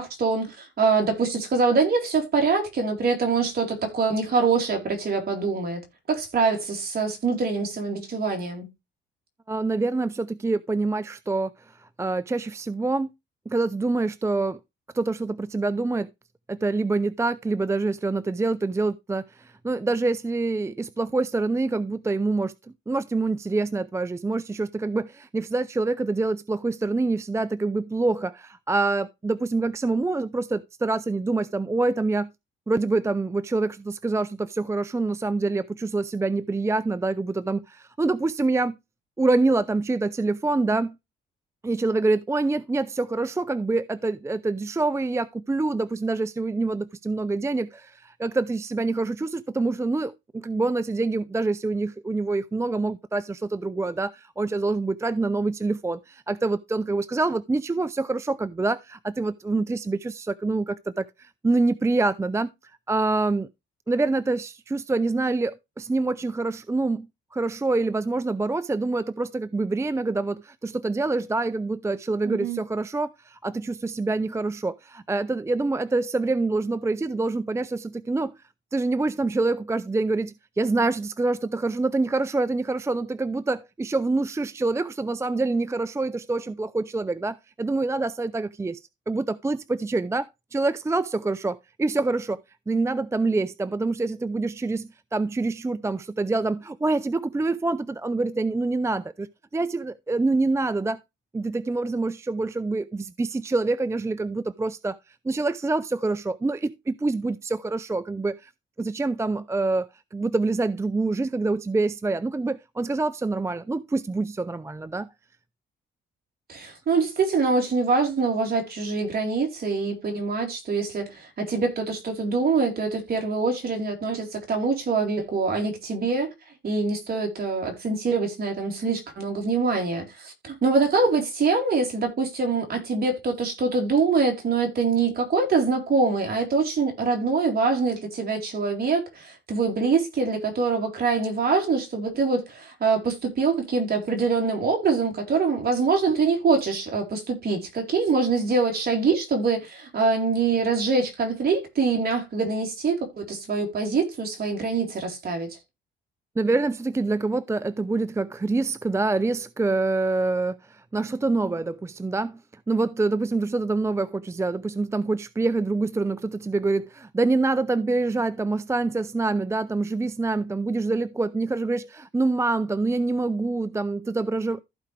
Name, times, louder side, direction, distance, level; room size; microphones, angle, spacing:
voice 1, 0.0-5.8 6.1-8.7 72.2-72.6 116.5-126.3 126.6-155.6, right 4 dB, 50° right, 3.9 m, -24 dB
voice 2, 9.5-13.1 13.5-14.6 14.9-16.1 16.5-22.5 22.9-32.3 32.7-38.8 39.2-41.0 41.6-63.5 63.9-78.3 78.7-99.3 99.5-101.0 101.3-108.5 108.8-115.1 156.4-162.4 162.7-174.6, right 3 dB, 15° right, 0.5 m, -26 dB
14.5 x 4.9 x 3.3 m
cardioid pair, 90°, 20 cm